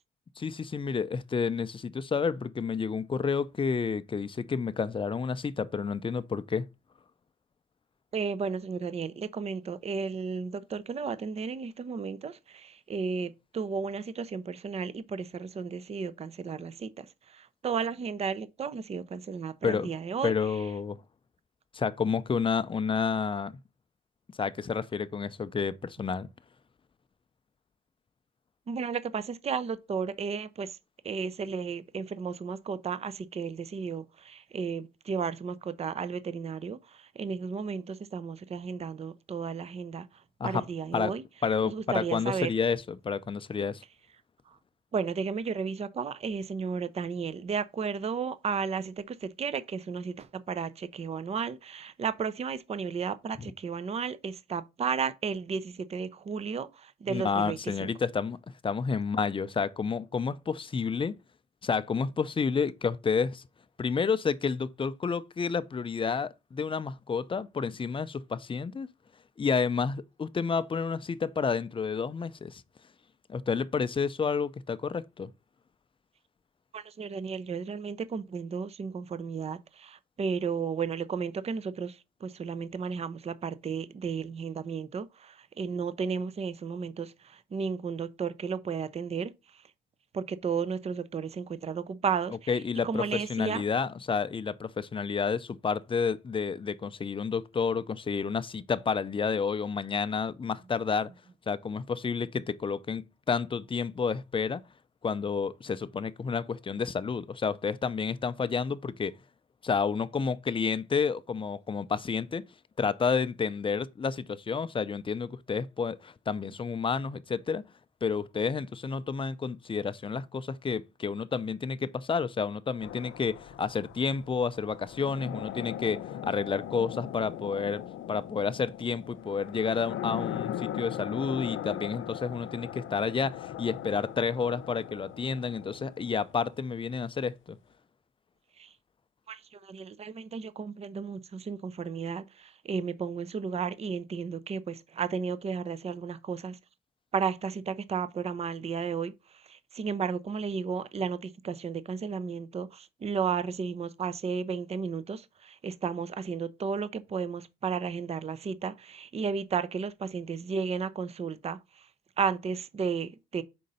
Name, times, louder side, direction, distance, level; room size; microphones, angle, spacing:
voice 1, 0.4-6.7 19.6-19.9 20.2-21.0 21.7-23.5 24.4-26.3 40.4-40.6 40.9-41.1 41.4-43.8 53.4-53.5 57.1-58.4 58.6-61.1 61.6-63.4 63.8-68.9 69.4-72.6 73.3-75.3 92.5-101.1 101.5-104.6 105.0-109.1 109.6-112.4 112.8-117.6 118.0-127.8 128.1-137.6, left 5 dB, 25° left, 0.5 m, -30 dB
voice 2, 8.1-20.3 28.7-30.7 31.0-40.1 40.4-41.2 41.6-42.5 44.9-57.9 76.7-89.3 90.1-92.5 92.8-93.6 138.6-138.7 139.3-146.6 147.1-149.1 149.5-161.6 162.2-163.4, right 6 dB, 30° right, 0.5 m, -33 dB
sound 1, 122.8-136.6, left 12 dB, 80° left, 0.6 m, -39 dB
5.2 x 3.8 x 5.4 m
cardioid pair, 90°, 20 cm